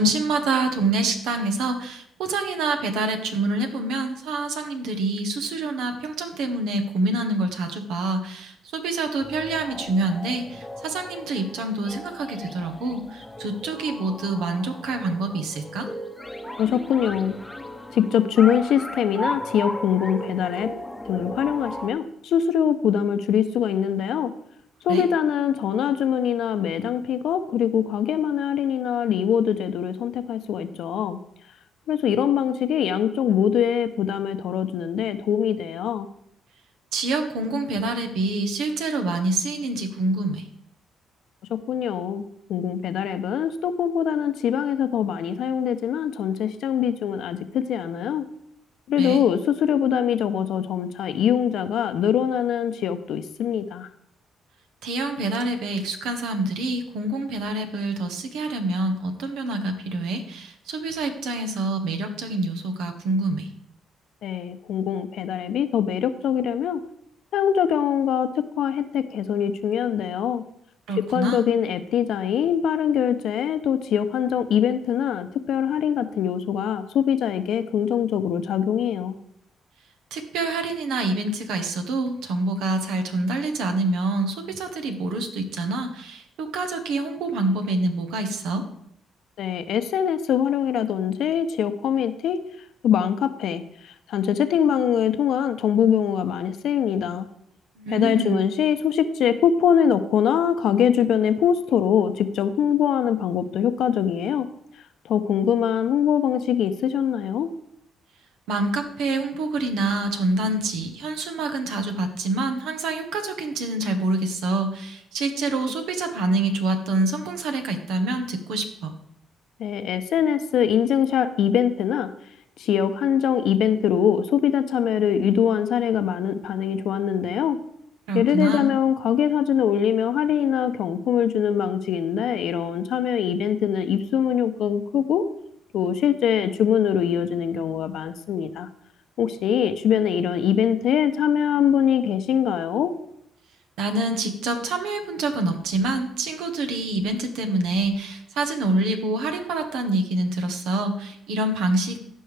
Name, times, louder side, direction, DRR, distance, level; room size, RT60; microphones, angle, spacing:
voice 1, 0.0-15.9 24.9-25.0 36.9-40.4 49.0-49.2 54.8-63.5 70.9-71.4 80.1-88.7 97.8-98.4 108.5-118.9 128.1-128.7 143.8-152.0, right 2 dB, 90° right, 6 dB, 1.2 m, -26 dB
sound 1, 9.2-21.9, left 1 dB, 10° left, 0.8 m, -36 dB
voice 2, 16.6-17.4 17.9-20.7 21.0-24.3 24.8-31.2 31.9-36.1 41.7-42.2 42.5-48.3 48.9-53.9 64.2-66.8 67.3-68.3 68.6-70.4 71.1-79.2 89.4-92.4 92.8-93.6 94.1-97.3 97.9-104.5 105.1-107.5 119.6-122.1 122.6-127.6 128.1-135.2 135.7-138.7 139.2-142.9, left 8 dB, 75° left, 10 dB, 0.7 m, -23 dB
15.0 x 5.5 x 3.4 m, 0.74 s
cardioid pair, 90°, 0 cm